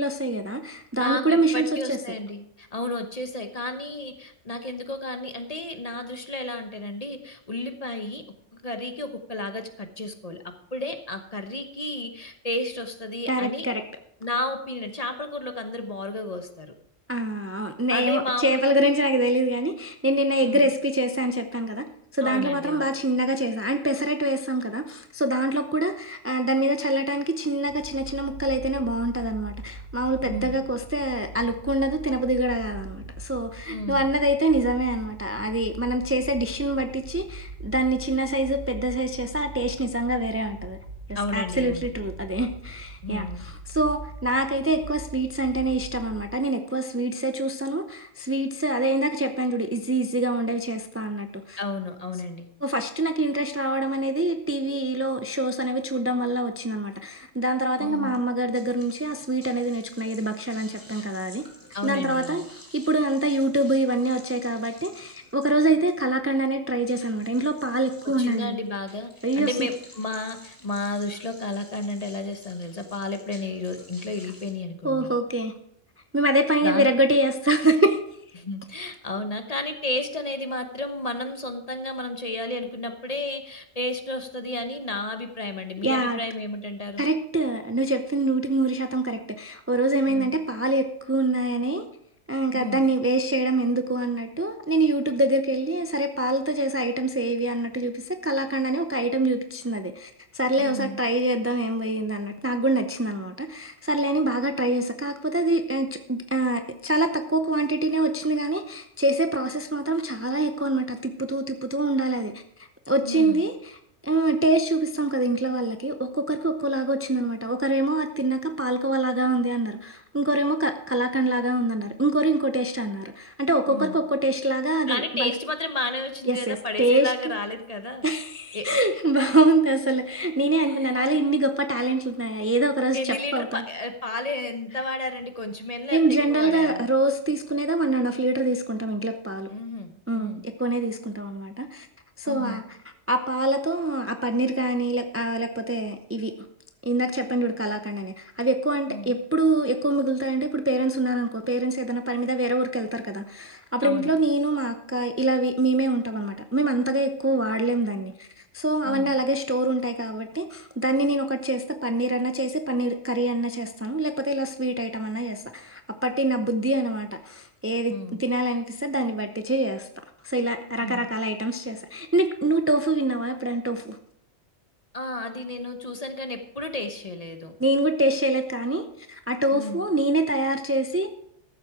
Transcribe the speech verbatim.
వస్తాయి గదా! ఆ! దానికి కూడా మిషన్స్ ఇప్పటికి వచ్చేసాయి. వస్తాయండి. అవును వచ్చేసాయి. కానీ నాకెందుకో కానీ అంటే నా దృష్టిలో ఎలా అంటేనండి, ఉల్లిపాయి ఒక్కొక్క కర్రీకి ఒక్కొక్కలాగా చ్ కట్ చేసుకోవాలి. అప్పుడే ఆ కర్రీకి టేస్ట్ ఒస్తది కరెక్ట్. అని కరెక్ట్. నా ఒపీనియన్. చేపల కూరలోకి అందరూ బారుగా కోస్తారు. ఆ! అవును. అదే నేమో చేపల మామూలుగా గురించి నాకు తెలీదు గానీ, నేను నిన్న ఎగ్ హ్మ్. రెసిపీ చేశా అని చెప్పాను కదా! సో, దాంట్లో అవునండి. మాత్రం బా అవును. చిన్నగా చేశా. అండ్ పెసరట్టు వేస్తాం కదా! సో, దాంట్లో కూడా ఆహ్, దాని మీద చల్లటానికి చిన్నగా చిన్న చిన్న ముక్కలైతేనే బావుంటదనమాట. మామూలు హ్మ్. పెద్దగా కోస్తే ఆ లుక్ ఉండదు, తినబుద్ధి గూడా కాదనమాట. సో, హ్మ్. నువ్వన్నదైతే నిజమే అనమాట. అది మనం చేసే డిష్‌ని బట్టిచ్చి దాన్ని చిన్న సైజు, పెద్ద సైజు చేస్తే ఆ టేస్ట్ నిజంగా వేరే ఉంటది. యెస్. అవునండి. అవును. అబ్సల్యూట్‌లీ ట్రూ అదే. యాహ్! హ్మ్. సో, నాకైతే ఎక్కువ స్వీట్స్ అంటేనే ఇష్టమనమాట. నేనెక్కువ స్వీట్సే చూస్తాను. స్వీట్స్ అదే ఇందాక చెప్పాను చూడు ఈజీ ఈజీగా ఉండేవి చేస్తా అన్నట్టు. అవును. అవునండి. సో, ఫస్ట్ నాకు ఇంట్రెస్ట్ రావడం అనేది టీవీలో షోస్ అనేవి చూడడం వల్ల వచ్చిందనమాట. దాని తర్వాత ఇంక మా హ్మ్. అమ్మగారి దగ్గర నుంచి ఆ స్వీట్ అనేది నేర్చుకున్నా. ఏది భక్షాలని చెప్పాను కదా అది. దాని అవునండి. తర్వాత అవును. ఇప్పుడు అంతా యూట్యూబ్ ఇవన్నీ వచ్చాయి కాబట్టి, ఒకరోజైతే కలాకండ్ అనేది ట్రై చేశాననమాట. ఇంట్లో వచ్చిందా పాలెక్కువుండాలి. అండి బాగా? అయ్యో! అంటే మేం సూప్ మా మా దృష్టిలో కలాకండ్ అంటే ఎలా చేస్తామో తెలుసా? పాలెప్పుడైనా ఈరో ఇంట్లో ఇరిగిపోయినాయనుకోండి ఓహ్! ఓకే. మేమదే పనిగా దాన్ విరగ్గొట్టి చేస్తామని. అవునా? కానీ టేస్ట్ అనేది మాత్రం మనం సొంతంగా మనం చేయాలి అనుకున్నప్పుడే టేస్ట్ ఒస్తది అని నా అభిప్రాయం అండి. మీ యాహ్! అభిప్రాయం ఏమిటంటారు? కరెక్ట్. నువ్వు చెప్పింది వందకి వంద శాతం కరెక్ట్. ఓ రోజు హ్మ్. ఏమైందంటే పాలు ఎక్కువున్నాయని ఆహ్, ఇంకా హ్మ్. దాన్ని వేస్ట్ చేయడం ఎందుకు అన్నట్టు నేను యూట్యూబ్ దగ్గరికెళ్ళి సరే పాలతో చేసే ఐటెమ్స్ ఏవి అన్నట్టు చూపిస్తే కలాకండ్ అని ఒక ఐటెమ్ చూపిచ్చిందది. సర్లే హ్మ్. ఒకసారి ట్రై చేద్దాం ఏం పోయింది అన్నట్టు నాకు గూడా నచ్చిందనమాట. సర్లే అని బాగా ట్రై చేశా. కాకపోతే అది ఆహ్, చ్ ఆహ్, చాలా తక్కువ క్వాంటిటీనే వచ్చింది గానీ చేసే ప్రాసెస్ మాత్రం చాలా ఎక్కువనమాట. తిప్పుతూ తిప్పుతూ ఉండాలది. హ్మ్. వచ్చింది హ్మ్. టేస్ట్ చూపిస్తాం కదా ఇంట్లో వాళ్ళకి. ఒక్కొక్కరికి ఒక్కోలాగా వచ్చిందనమాట. ఒకరేమో అది తిన్నాక పాలకోవలాగా ఉంది అన్నారు. ఇంకోరేమో క కలాకండ్ లాగా ఉందన్నారు. ఇంకోరు ఇంకో టేస్ట్ అన్నారు. అంటే హ్మ్. ఒక్కొక్కరికి ఒక్కో టేస్ట్ లాగా అది కానీ వాళ్ళకి టేస్ట్ మాత్రం బానే వచ్చింది యెస్. గదా! యెస్. టేస్ట్ పడేసేలాగా రాలేదు కదా! ఎ బావుందసలు. నేనే అనుకున్నా నాలో ఇన్ని గొప్ప టాలెంట్లున్నాయా? ఏదో ఒకరోజు ఎన్ని లీటర్ ప చెఫ్ ఆహ్, పాలు ఎంత వాడారండి? కొంచెమేనా మేము లేకపోతే ఎక్కువ జనరల్‌గా వాడారా? రోజు తీసుకునేదే ఒకటిన్నర లీటర్ తీసుకుంటాం ఇంట్లోకి పాలు. హుహు. హ్మ్. హ్మ్. ఎక్కువనే తీసుకుంటామనమాట. సో, హుహు. ఆహ్, ఆ పాలతో ఆ పన్నీర్ కానీ లే ఆహ్, లేకపోతే ఇవి ఇందాక చెప్పాను చూడు కలాకండ్ అని. అవి ఎక్కువ అంటే హ్మ్. ఎప్పుడు ఎక్కువ మిగులుతాయంటే ఇప్పుడు పేరెంట్స్ ఉన్నారనుకో, పేరెంట్స్ ఏదైనా పని మీద వేరే ఊరికెళ్తారు కదా! అప్పుడు అవును. ఇంట్లో నేను, మా అక్క ఇలా వి మేమే ఉంటామనమాట. మేము అంతగా ఎక్కువ వాడలేం దాన్ని. సో, అవన్నీ హ్మ్. అలాగే స్టోర్ ఉంటాయి కాబట్టి దాన్ని నేను ఒకటి చేస్తే పన్నీర్ అన్నా చేసి పన్నీర్ కర్రీ అన్నా చేస్తాను. లేకపోతే ఇలా స్వీట్ ఐటెమ్ అన్నా చేస్తా. అప్పటి నా బుద్ధి అనమాట. ఏది హ్మ్. తినాలనిపిస్తే దాన్ని బట్టించి చేస్తా. సో, ఇలా హ్మ్. రకరకాల ఐటెమ్స్ చేశా. నీకు నువ్వు టోఫు విన్నావా ఎప్పుడైనా టోఫు? ఆ! అది నేను చూసాను కానీ ఎప్పుడు టేస్ట్ చేయలేదు. నేను కూడా టేస్ట్ చేయలేదు కానీ, ఆ టోఫు హ్మ్. నేనే తయారు చేసి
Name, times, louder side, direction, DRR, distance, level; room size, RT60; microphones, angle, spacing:
voice 1, 0.0-2.0 13.3-13.8 17.1-21.8 22.1-40.8 41.1-51.6 52.6-61.4 61.8-68.6 69.2-69.7 74.8-75.5 76.1-78.0 85.8-86.2 87.0-91.8 92.3-113.7 114.0-125.3 126.3-127.1 128.0-133.6 135.9-139.5 140.1-141.9 142.2-142.6 143.1-146.3 146.8-158.3 158.5-167.9 168.2-169.9 170.2-174.0 177.6-181.1, right 1 dB, 20° right, 7 dB, 0.4 m, -25 dB
voice 2, 1.0-8.2 8.6-13.7 14.2-16.7 17.9-18.7 20.4-20.7 22.2-22.9 30.2-30.6 33.7-34.1 41.1-41.9 43.0-43.4 51.6-52.5 57.8-58.2 61.7-62.4 68.0-69.1 69.3-75.1 76.6-76.9 78.4-87.0 90.1-90.3 92.5-92.8 100.6-101.0 113.0-113.4 123.7-124.0 124.9-128.1 128.5-128.7 130.6-131.2 132.9-136.8 139.5-140.4 142.2-142.6 148.9-149.1 153.8-154.1 158.8-159.1 167.9-168.2 170.8-171.1 174.9-177.5 179.5-179.8, left 2 dB, 35° left, 7 dB, 1.1 m, -32 dB
sound 1, 27.7-46.3, right 2 dB, 65° right, 1.6 m, -41 dB
sound 2, 58.1-74.5, left 1 dB, 15° left, 2.4 m, -51 dB
14.0 x 7.6 x 4.8 m, 0.74 s
omnidirectional pair, 1.3 m